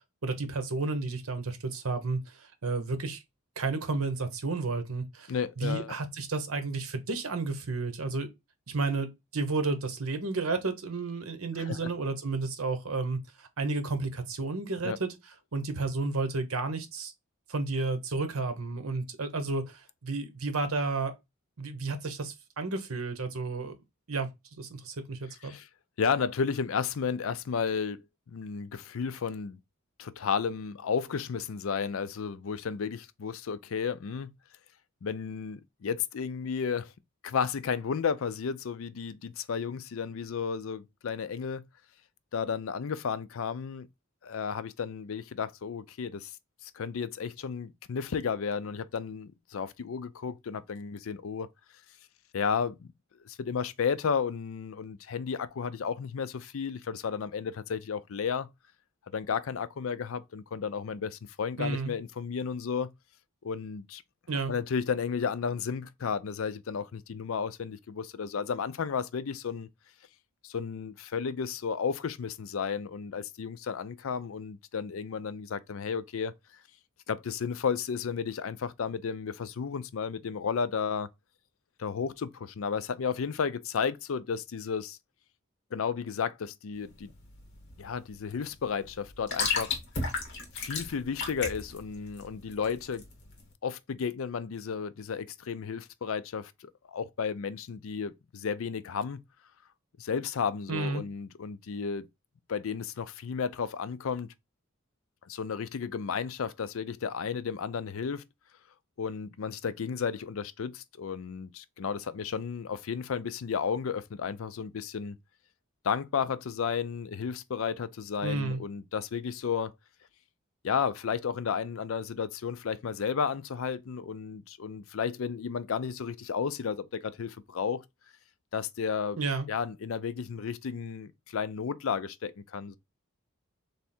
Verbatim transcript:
oder die Personen, die dich da unterstützt haben, äh, wirklich keine Kompensation wollten. Ne, Wie ja. hat sich das eigentlich für dich angefühlt? Also, ich meine, dir wurde das Leben gerettet im in in dem Sinne oder zumindest auch, ähm, einige Komplikationen Ja. gerettet und die Person wollte gar nichts von dir zurückhaben. Und, äh, also, wie wie war da wie wie hat sich das angefühlt? Also, ja, das interessiert mich jetzt grad. Ja, natürlich im ersten Moment erstmal ein Gefühl von totalem Aufgeschmissensein, also, wo ich dann wirklich wusste: „Okay, hm, wenn jetzt irgendwie quasi kein Wunder passiert, so wie die die zwei Jungs, die dann wie so so kleine Engel da dann angefahren kamen, äh, habe ich dann wirklich gedacht so: „Oh, okay, das das könnte jetzt echt schon kniffliger werden.“ Und ich habe dann so auf die Uhr geguckt und habe dann gesehen: „Oh, ja, es wird immer später“, und und Handy-Akku hatte ich auch nicht mehr so viel. Ich glaube, das war dann am Ende tatsächlich auch leer. Hat dann gar keinen Akku mehr gehabt und konnte dann auch meinen besten Freund gar nicht mehr Mhm. informieren und so. Und und Ja. natürlich dann irgendwelche anderen SIM-Karten. Das heißt, ich habe dann auch nicht die Nummer auswendig gewusst oder so. Also, am Anfang war es wirklich so 'n so 'n völliges so Aufgeschmissensein. Und als die Jungs dann ankamen und dann irgendwann dann gesagt haben: „Hey, okay, ich glaube, das Sinnvollste ist, wenn wir dich einfach da mit dem wir versuchen's mal mit dem Roller da da hoch zu pushen.“ Aber es hat mir auf jeden Fall gezeigt, so dass dieses genau wie gesagt, dass die die ja, diese Hilfsbereitschaft dort einfach viel, viel wichtiger ist, und und die Leute oft begegnet man diese dieser extremen Hilfsbereitschaft auch bei Menschen, die sehr wenig haben selbst haben so, Mhm. und und die bei denen es noch viel mehr drauf ankommt, so 'ne richtige Gemeinschaft, dass wirklich der eine dem anderen hilft und man sich da gegenseitig unterstützt. Und genau, das hat mir schon auf jeden Fall 'n bisschen die Augen geöffnet, einfach so 'n bisschen dankbarer zu sein, hilfsbereiter zu sein Mhm. und das wirklich so ja, vielleicht auch in der einen oder anderen Situation vielleicht mal selber anzuhalten und und vielleicht, wenn jemand gar nicht so richtig aussieht, als ob der grad Hilfe braucht, dass der, Ja. ja, in 'ner wirklichen richtigen kleinen Notlage stecken kann.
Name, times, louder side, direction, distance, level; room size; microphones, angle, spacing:
voice 1, 0.2-3.2 3.6-8.3 8.7-15.1 15.5-17.1 17.5-21.1 21.6-23.7 24.1-25.5 61.6-61.9 64.3-64.5 100.7-101.0 118.2-118.6 129.2-129.5, right 3 dB, 85° right, 0.9 m, -32 dB
voice 2, 5.3-6.0 11.6-11.9 14.8-15.0 25.4-25.7 26.0-29.6 30.0-34.3 35.0-36.9 37.2-41.6 42.3-43.9 44.2-46.4 46.6-51.5 52.3-52.9 53.2-58.5 59.1-62.9 63.4-64.0 64.5-69.7 70.4-76.3 77.1-81.1 81.8-85.0 85.7-87.1 87.8-89.8 90.5-93.0 93.6-99.2 100.0-102.1 102.5-104.3 105.3-108.2 109.0-115.2 115.8-119.7 120.6-127.8 128.5-129.2 129.5-132.8, left 6 dB, 70° left, 0.4 m, -33 dB
sound 1, 86.7-93.5, left 4 dB, 55° left, 1.5 m, -35 dB
3.6 x 3.4 x 4.3 m
head